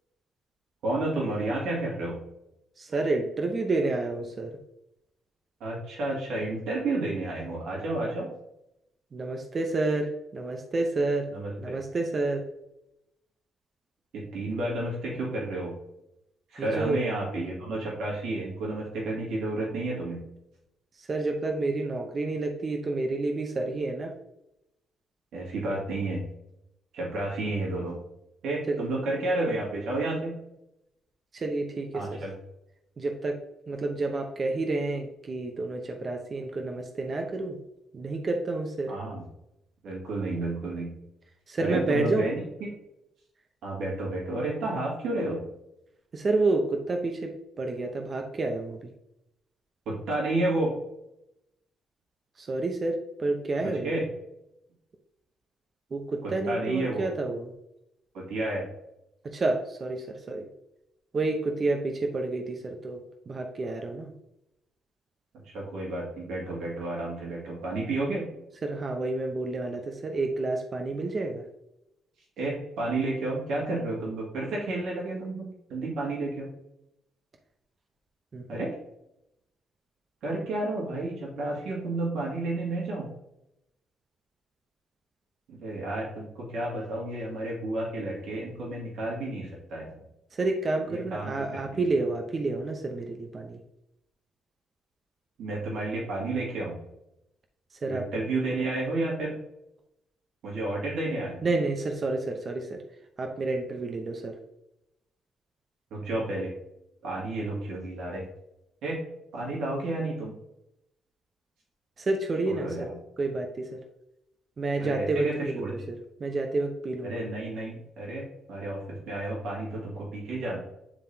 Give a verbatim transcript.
कौन हो तुम और यहाँ क्या कर रहे हो? सर इंटरव्यू देने आया हूँ सर। अच्छा अच्छा, इंटरव्यू देने आए हो, आ जाओ आ जाओ। नमस्ते सर। नमस्ते सर। नमस्ते। नमस्ते सर। ये तीन बार नमस्ते क्यों कर रहे हो? ये सर जो हमें यहाँ पे, ये दोनों चपरासी है, इनको नमस्ते करने की जरूरत नहीं है तुम्हें। सर जब तक मेरी नौकरी नहीं लगती ये तो मेरे लिए भी सर ही है ना। ऐसी बात नहीं है, चपरासी हैं ये दोनों। ए चल तुम लोग कर क्या रहे हो यहाँ पे, जाओ यहाँ से। चलिए ठीक है हाँ सर। चल। जब तक मतलब जब आप कह ही रहे हैं कि दोनों चपरासी हैं, इनको नमस्ते ना करूं, नहीं करता हूँ सर। हाँ, बिल्कुल नहीं बिल्कुल नहीं। सर अरे मैं तुम बैठ लोग गए जाऊं? नहीं कि- हाँ बैठो बैठो, और इतना हाफ क्यों रहे हो? सर वो कुत्ता पीछे पड़ गया था, भाग के आया हूँ अभी। कुत्ता नहीं है वो। सॉरी सर, पर क्या है समझ वो? गए? वो कुत्ता कुत्ता नहीं तो नहीं है और वो, क्या था वो? कुतिया है। अच्छा सॉरी सर, सॉरी। वही कुतिया पीछे पड़ गई थी सर, तो भाग के आ रहा हूँ ना। अच्छा कोई बात नहीं, बैठो बैठो आराम से बैठो, पानी पियोगे? सर हाँ, वही मैं बोलने वाला था सर, एक गिलास पानी मिल जाएगा? ए पानी लेके आओ, क्या कर रहे हो तुम लोग, फिर से खेलने लगे तुम लोग, जल्दी पानी लेके आओ। हम्म। अरे कर क्या रहे हो भाई, चपरासी हो तुम लोग, पानी लेने मैं जाऊं? अरे यार तुमको क्या बताऊं, ये हमारे बुआ के लड़के हैं, इनको मैं निकाल भी नहीं सकता है। सर एक काम ये करो ना, काम आ, तो आप करते ही हैं। ले आओ, आप ही ले आओ ना सर मेरे लिए पानी। मैं तुम्हारे लिए पानी लेके आऊं? सर आप। इंटरव्यू देने आए हो या फिर मुझे ऑर्डर देने आए हो? नहीं नहीं sir, sorry sir, sorry sir. आप मेरा इंटरव्यू ले लो सर। रुक जाओ पहले, पानी ये लोग क्यों नहीं ला रहे? ए पानी लाओगे या नहीं तुम? सर छोड़िए ना छोड़ो सर, यार। कोई बात नहीं सर। मैं अरे जाते ऐसे वक्त कैसे पी छोड़ लूँगा दे? सर, मैं जाते वक्त पी अरे लूँगा। नहीं नहीं, अरे हमारे ऑफिस में आए हो, पानी तो तुमको पी के ही जाना है।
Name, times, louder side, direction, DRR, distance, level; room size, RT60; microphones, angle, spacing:
voice 1, 0.8-2.2 5.6-8.3 11.3-11.8 14.1-15.8 16.5-20.2 25.3-26.3 26.9-28.0 28.4-30.4 31.9-32.3 38.9-39.2 39.8-40.9 41.6-42.4 43.6-45.5 49.9-50.7 53.6-54.0 56.2-57.1 58.1-58.7 65.4-68.3 72.4-76.5 78.5-78.7 80.2-83.1 85.5-89.9 90.9-91.8 95.4-96.8 97.9-99.3 100.4-101.4 105.9-106.5 107.0-108.2 108.8-109.0 109.3-110.3 112.5-113.0 114.8-115.7 117.0-120.6, right 2 dB, 75° right, -4 dB, 2.2 m, -31 dB
voice 2, 2.8-4.6 9.1-11.3 11.6-12.4 16.6-17.0 21.0-24.1 28.7-28.8 31.3-32.2 33.0-33.4 33.7-37.6 37.9-38.9 41.5-42.2 46.1-47.3 47.6-48.9 52.4-53.9 55.9-57.5 59.3-60.5 61.1-64.1 68.6-71.4 78.3-78.6 90.3-93.6 97.8-98.1 101.4-102.8 103.2-104.4 112.0-112.9 113.2-113.8 114.6-117.1, right 2 dB, 40° right, 4 dB, 0.8 m, -29 dB
9.8 x 3.6 x 2.8 m, 0.84 s
cardioid pair, 90°, 0 cm